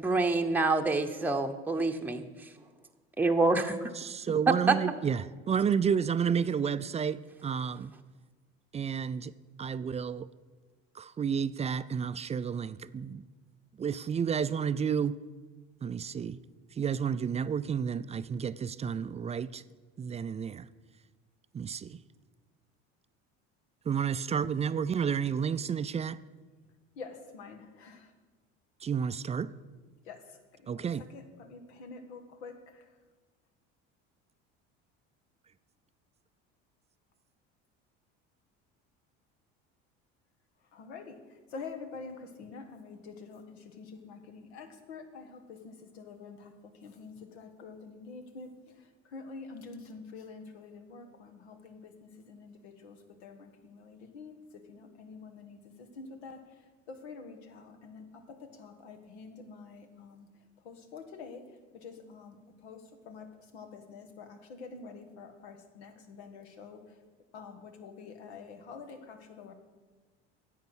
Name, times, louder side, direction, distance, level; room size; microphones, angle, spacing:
voice 1, 0.0-2.5 3.2-3.9 4.5-4.8, right 3 dB, 5° right, 0.8 m, -27 dB
voice 2, 4.0-7.9 8.7-9.3 9.6-10.3 11.0-13.2 13.8-15.2 15.8-16.4 16.8-19.6 20.0-20.7 21.5-22.0 23.9-26.2 28.8-29.5 30.7-31.0, right 7 dB, 20° right, 0.3 m, -31 dB
voice 3, 26.9-28.1 30.0-32.9 40.7-60.3 60.6-67.0 67.3-69.5, left 4 dB, 90° left, 1.4 m, -47 dB
10.5 x 7.9 x 6.2 m
supercardioid pair, 85°, 32 cm